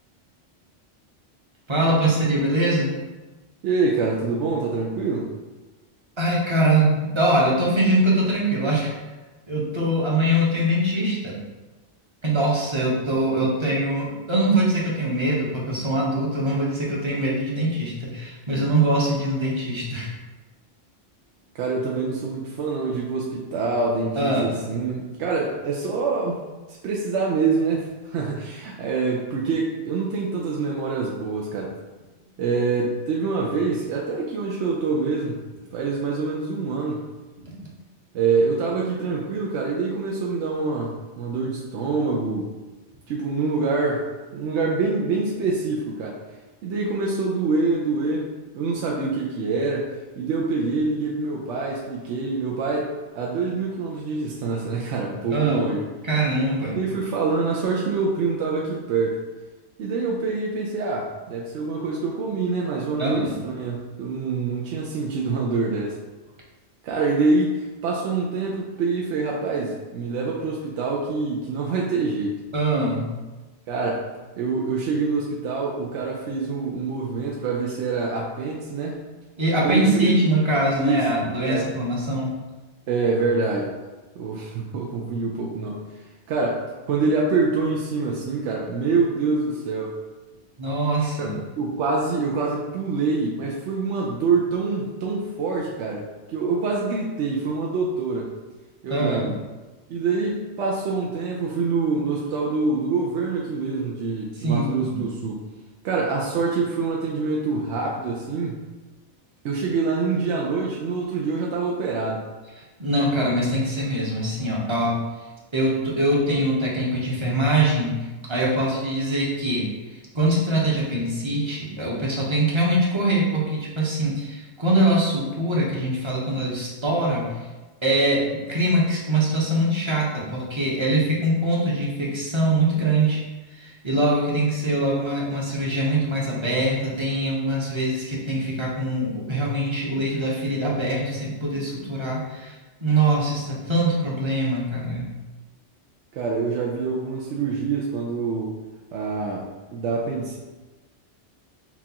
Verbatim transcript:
Fala, parceria, beleza? E aí, cara, tudo bom? Tá tranquilo? Ai, cara, olha, eu tô fingindo que eu tô tranquilo. Acho que eu tô. Amanhã eu tenho dentista. E, Nossa, eu tô. Eu tenho. Eu não vou dizer que eu tenho medo, porque eu sou um adulto, eu não vou dizer que eu tenho medo de dentista. Mas eu não gosto de ir no dentista. Cara, eu também não sou muito fã não de ir pro hospital, dentista, Ah, assim. Cara, é só se precisar mesmo, né? É, porque eu não tenho tantas memórias boas, cara. É, teve uma vez, até aqui onde que eu tô mesmo, faz mais ou menos um ano. É, eu tava aqui tranquilo, cara, e daí começou a me dar uma, uma dor de estômago, tipo, num lugar, num lugar bem, bem específico, cara. E daí começou a doer, doer, eu não sabia o que que era, e daí eu peguei, liguei pro meu pai, expliquei, meu pai a dois mil quilômetros de distância, né, cara, pouco ah, longe. E daí caramba. fui falando, a sorte que meu primo tava aqui perto. E daí eu peguei e pensei, ah, deve ser alguma coisa que eu comi, né, mais uma vez, Ah, estranha. Eu não, não tinha sentido uma dor dessa. Cara, e daí passou um tempo, peguei e falei, rapaz, me leva pro hospital que, que não vai ter jeito. ah, Cara, eu, eu cheguei no hospital, o cara fez um, um movimento para ver se era apêndice, né? e Eu, apendicite, no caso, né? isso, A doença, a inflamação. é verdade. Eu, eu confundi um pouco, não. Cara, quando ele apertou em cima assim, cara, meu Deus do céu. Nossa. Eu quase, eu quase pulei, mas foi uma dor tão, tão forte, cara, que eu, eu quase gritei, foi uma doutora. Eu lembro. Ah, E daí passou um tempo, eu fui no, no hospital do, do governo aqui mesmo, de Mato Grosso do sim. Sul. Cara, a sorte é que foi um atendimento rápido, assim. Eu cheguei lá num dia à noite, no outro dia eu já estava operado. Não, cara, mas tem que ser mesmo, assim, ó. Ó, eu, eu tenho um técnico de enfermagem, aí eu posso te dizer que quando se trata de apendicite, o pessoal tem que realmente correr, porque, tipo assim, quando ela supura, que a gente fala quando ela estoura, é, cria uma, uma situação muito chata, porque ele fica um ponto de infecção muito grande. E logo que tem que ser logo uma, uma cirurgia muito mais aberta, tem algumas vezes que tem que ficar com realmente o leito da ferida aberto, sem poder suturar. Nossa, isso é tanto problema, cara. Cara, eu já vi algumas cirurgias quando a, da apendicite.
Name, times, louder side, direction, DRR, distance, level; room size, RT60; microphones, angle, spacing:
voice 1, 1.7-2.9 6.2-8.9 9.5-11.4 12.2-20.1 24.2-24.6 37.6-37.7 55.3-55.6 56.0-56.8 63.0-63.4 72.5-73.1 79.4-82.3 90.6-91.4 98.9-99.3 104.3-105.0 112.8-115.0 115.5-127.5 127.8-133.2 133.5-142.6 142.8-145.1, right 1 dB, 30° right, -4 dB, 0.8 m, -23 dB
voice 2, 3.6-5.3 21.5-26.4 26.8-31.7 32.4-35.4 35.7-37.0 38.1-42.5 43.1-44.1 44.3-46.2 46.6-49.9 50.2-55.8 56.7-59.2 59.8-65.9 66.8-72.4 73.7-74.1 74.4-79.0 79.6-80.2 80.8-81.1 81.4-81.7 82.9-83.7 84.2-85.8 86.3-89.9 91.2-98.3 98.8-99.3 99.9-105.4 105.8-108.6 109.4-112.2 146.1-148.6 148.9-150.4, right 4 dB, 80° right, -2 dB, 0.9 m, -25 dB
5.8 x 2.4 x 2.8 m, 1.2 s
omnidirectional pair, 1.2 m